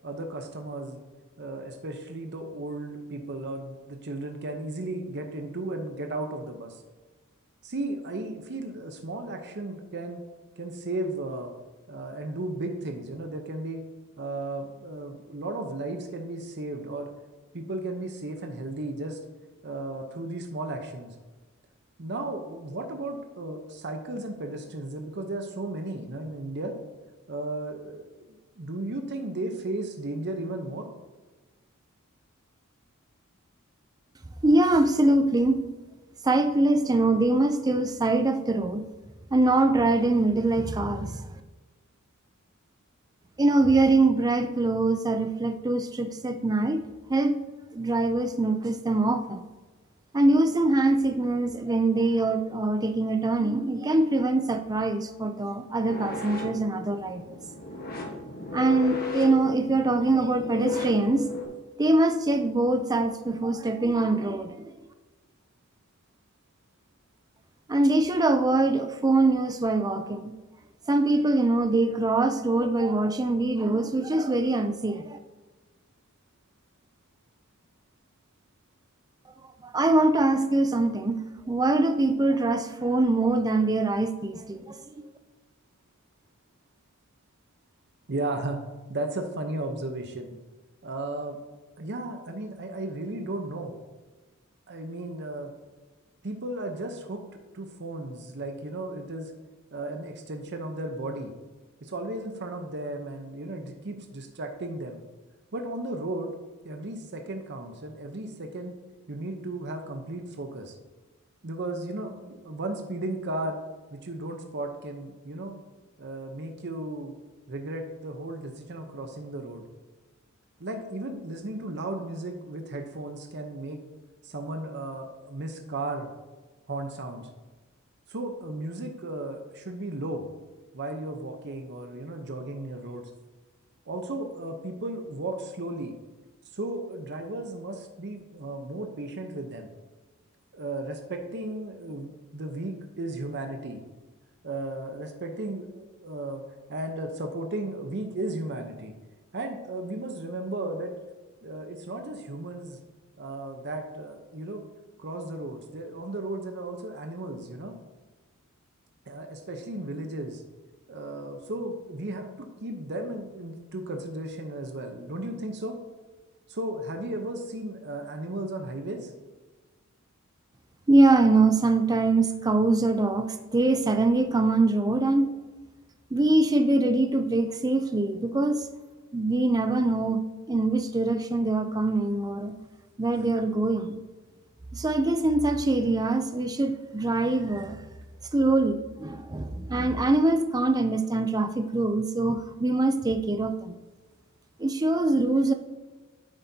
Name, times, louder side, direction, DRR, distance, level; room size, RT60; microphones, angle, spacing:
voice 1, 0.0-1.0 1.4-6.8 7.6-10.2 10.6-11.5 11.9-13.8 14.2-17.1 17.5-19.2 19.6-21.1 22.0-26.7 27.3-28.1 28.6-30.9 88.1-88.6 88.9-90.3 90.8-91.4 91.8-93.8 94.7-95.5 96.2-99.3 99.7-101.3 101.8-105.0 105.5-106.4 106.6-108.7 109.1-110.8 111.4-113.6 113.9-115.6 116.0-117.1 117.5-119.6 120.6-123.8 124.2-126.1 126.7-127.3 128.1-130.2 130.7-133.1 133.9-135.9 136.5-139.7 140.5-143.8 144.4-146.4 146.7-148.9 149.3-150.9 151.4-152.8 153.2-154.6 155.0-157.7 159.1-160.4 160.9-165.8 166.5-169.1, right 2 dB, 55° right, 5 dB, 0.8 m, -35 dB
voice 2, 34.4-35.6 36.2-38.8 39.3-41.3 43.4-46.8 47.1-47.4 47.7-49.5 50.1-57.4 58.5-61.2 61.8-64.7 67.7-70.3 70.9-75.2 79.7-85.1 170.9-175.3 176.1-178.6 179.1-180.2 180.5-182.5 183.0-184.0 184.7-187.8 188.3-193.7 194.6-195.5, right 2 dB, 20° right, 7 dB, 0.4 m, -23 dB
sound 1, 55.8-61.5, left 3 dB, 45° left, 1.3 m, -35 dB
9.8 x 8.0 x 2.8 m, 1.2 s
head